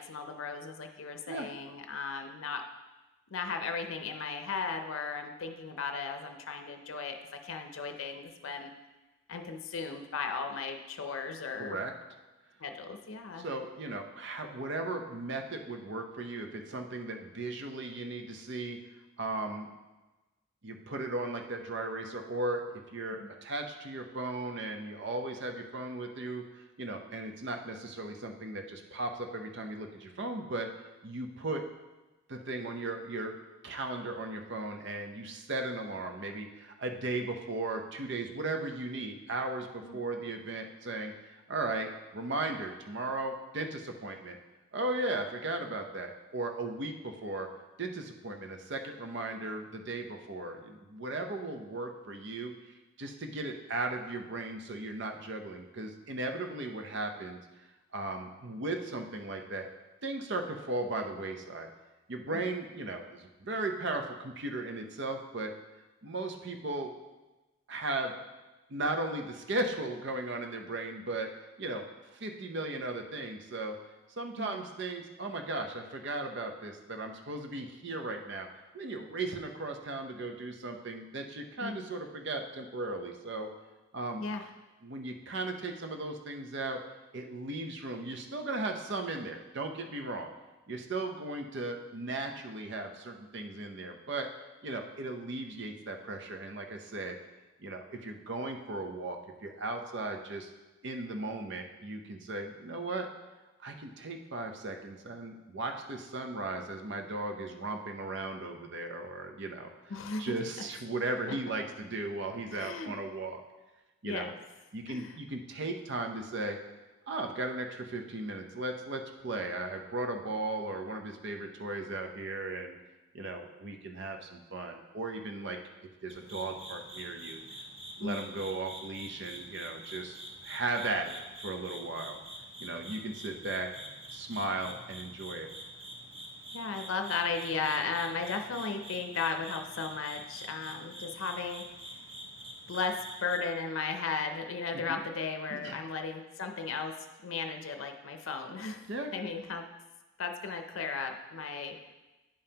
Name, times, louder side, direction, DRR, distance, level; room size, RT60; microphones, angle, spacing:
voice 1, 0.0-2.6 3.3-8.7 9.3-11.8 12.6-13.5 23.2-23.3 39.8-40.0 62.3-62.4 74.4-74.7 81.6-81.9 84.2-84.5 109.9-110.3 112.5-112.9 114.0-114.3 114.9-115.2 128.0-128.3 136.5-141.7 142.7-146.9 147.2-148.8 149.1-149.7 150.2-151.8, left 5 dB, 85° left, 6 dB, 0.6 m, -36 dB
voice 2, 11.5-11.9 13.4-18.8 19.2-19.7 20.6-30.7 31.0-31.6 32.3-33.4 33.6-44.4 44.7-47.5 47.8-52.5 53.0-57.4 57.9-59.7 60.0-61.7 62.1-65.5 66.0-66.9 67.7-68.2 68.7-71.8 72.1-73.7 74.1-78.5 78.7-83.5 83.9-84.3 84.8-86.8 87.1-90.3 90.7-94.3 94.6-97.2 97.6-100.5 100.8-103.1 103.6-113.4 114.0-114.3 114.7-116.6 117.1-122.8 123.1-125.6 126.0-127.4 128.0-130.2 130.4-132.2 132.6-133.7 134.1-135.5 144.9-145.0 145.5-145.8 148.9-149.1, right 2 dB, 60° right, 5 dB, 0.7 m, -36 dB
sound 1, 126.1-143.4, right 1 dB, 30° right, 1.3 m, -46 dB
10.0 x 5.3 x 2.9 m, 1.1 s
head